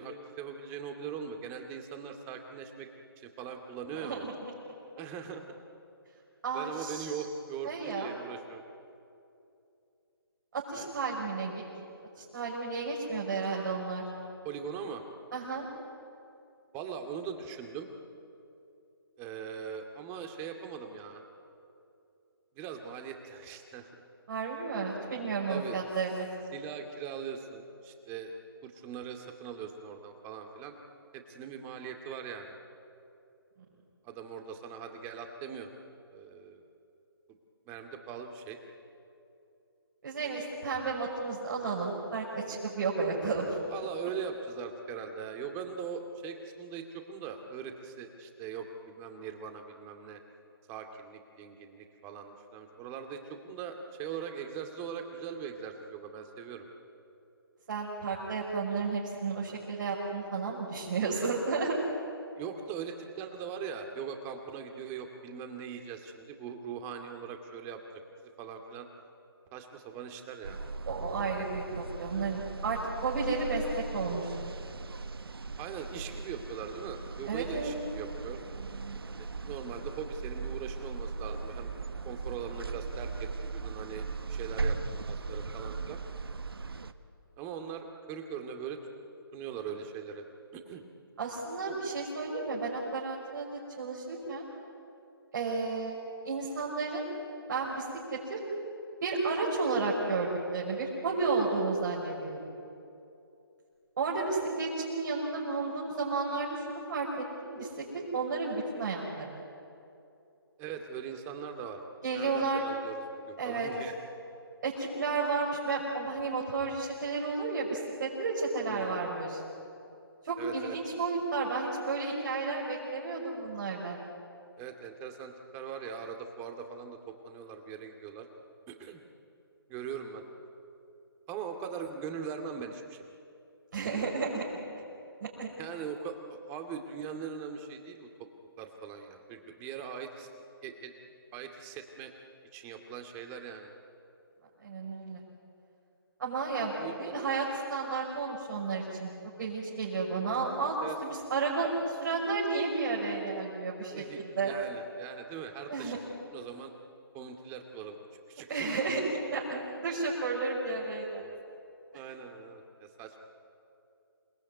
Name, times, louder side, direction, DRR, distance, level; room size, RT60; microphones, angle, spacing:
voice 1, 0.0-2.9 3.2-4.3 5.0-5.4 6.5-8.7 10.7-10.9 14.4-15.0 16.7-17.9 19.2-21.2 22.6-23.9 25.5-25.8 26.5-28.3 28.6-30.7 31.1-32.5 34.0-35.7 36.1-36.6 37.7-38.6 43.7-50.2 50.7-56.7 62.3-67.8 68.4-68.9 69.5-70.6 75.6-78.4 79.1-81.7 82.0-84.8 85.1-86.0 87.4-88.8 89.3-90.2 90.5-90.8 110.6-111.8 112.1-113.9 118.6-119.1 120.4-120.8 124.6-128.3 128.7-129.0 129.7-130.2 131.3-133.1 135.6-138.3 138.6-140.3 140.6-140.9 141.3-142.1 142.5-143.7 146.8-147.2 150.6-151.0 153.9-155.9 156.3-156.7 157.1-158.0 158.3-158.7 161.9-163.2, right 7 dB, 20° right, 5 dB, 2.3 m, -41 dB
voice 2, 3.9-4.3 6.4-7.1 7.6-8.1 10.5-11.6 12.2-14.1 15.3-15.7 24.3-26.3 40.0-43.6 57.7-61.8 70.9-74.3 77.3-77.7 91.2-94.4 95.3-95.9 96.2-97.1 97.5-98.4 99.0-102.4 104.0-107.1 107.4-107.7 107.9-109.4 112.0-112.7 113.4-113.7 114.6-119.4 120.2-124.0 133.7-134.4 135.2-135.5 144.6-145.2 146.2-149.1 149.4-154.5 155.7-156.0 158.5-161.2, right 4 dB, 50° right, -4 dB, 6.1 m, -32 dB
sound 1, 70.4-86.9, right 4 dB, 70° right, 1.4 m, -38 dB
28.0 x 20.0 x 9.5 m, 2.6 s
figure-of-eight pair, 150°, 13 cm